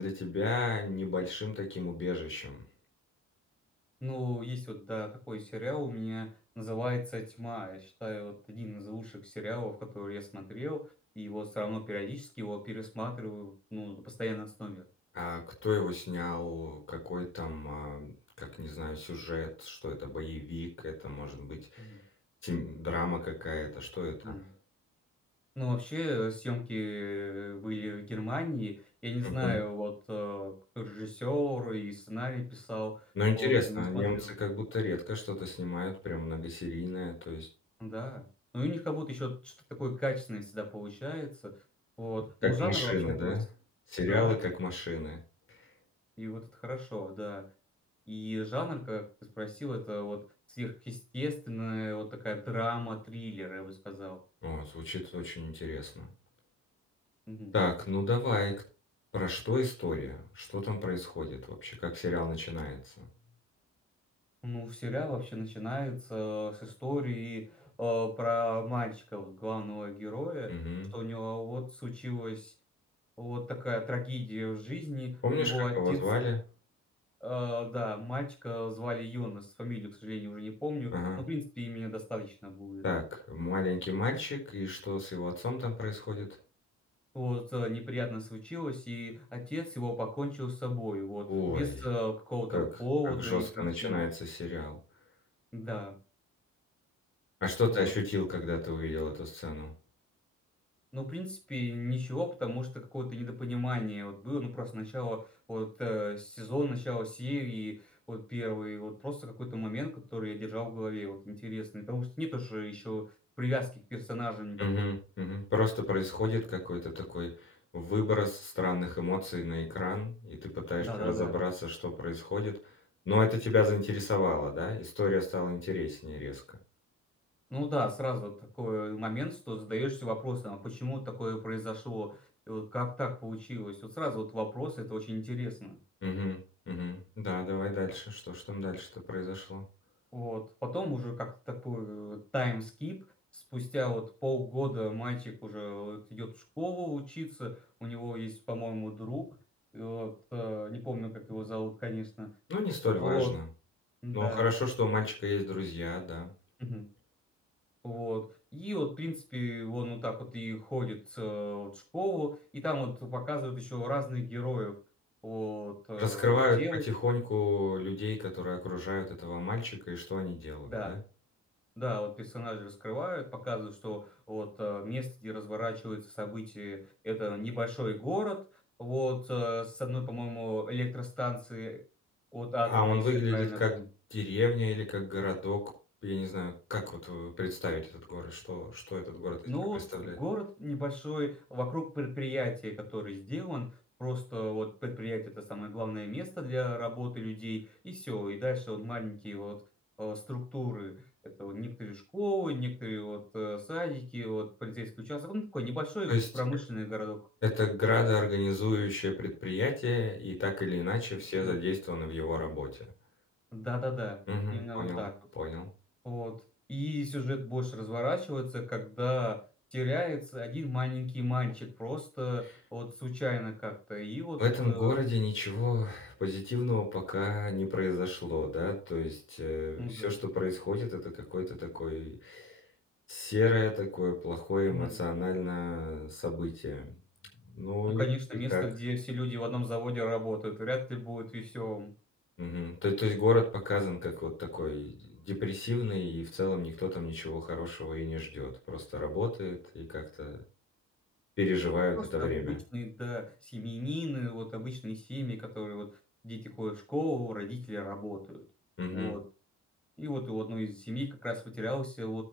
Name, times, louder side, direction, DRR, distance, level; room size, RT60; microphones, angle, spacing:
voice 1, 0.0-2.6 15.1-18.1 18.4-21.9 22.4-24.3 29.2-29.6 33.1-37.5 42.4-43.4 43.9-45.2 54.4-56.1 57.5-58.6 59.1-63.0 70.5-70.9 75.2-76.4 80.9-81.2 82.8-86.3 91.3-91.8 92.5-92.7 93.0-94.8 97.4-99.7 114.6-122.7 123.0-126.4 136.0-136.4 136.7-139.6 152.5-153.4 154.1-156.3 166.0-171.0 182.6-183.8 184.1-185.6 186.0-189.4 189.7-190.2 206.1-206.3 207.4-212.7 214.3-215.0 215.4-215.7 224.4-232.6 233.1-236.9 237.5-238.0 238.5-238.6 242.4-250.3 251.4-252.6 258.8-259.1, left 3 dB, 40° left, 3 dB, 4.8 m, -32 dB
voice 2, 4.0-6.3 6.6-14.9 21.8-22.0 24.2-24.5 25.6-34.3 37.8-38.3 38.5-41.5 42.0-43.3 44.0-44.3 46.2-47.5 48.1-49.0 49.4-54.2 57.3-57.5 64.4-70.5 70.9-72.5 73.2-76.0 77.2-82.9 87.1-94.0 95.5-96.0 97.7-97.9 100.9-113.1 113.4-114.9 120.8-121.4 127.5-135.8 140.1-143.0 143.3-149.4 149.7-152.3 153.0-153.3 154.0-154.5 156.6-156.9 157.8-158.2 158.5-164.8 165.2-166.8 170.7-171.0 171.8-178.4 178.8-181.8 182.3-183.0 183.3-183.8 189.4-193.7 194.0-199.6 200.0-200.9 201.2-207.2 211.4-211.5 213.5-214.2 214.5-215.1 216.0-216.4 216.7-219.4 219.7-224.9 229.8-230.2 234.7-235.0 237.9-241.9 252.0-255.9 256.2-258.4 258.9-259.3 260.0-262.2, left 1 dB, 5° left, 2 dB, 5.8 m, -36 dB
12.5 x 9.7 x 3.3 m, 0.32 s
cardioid pair, 90°, 30 cm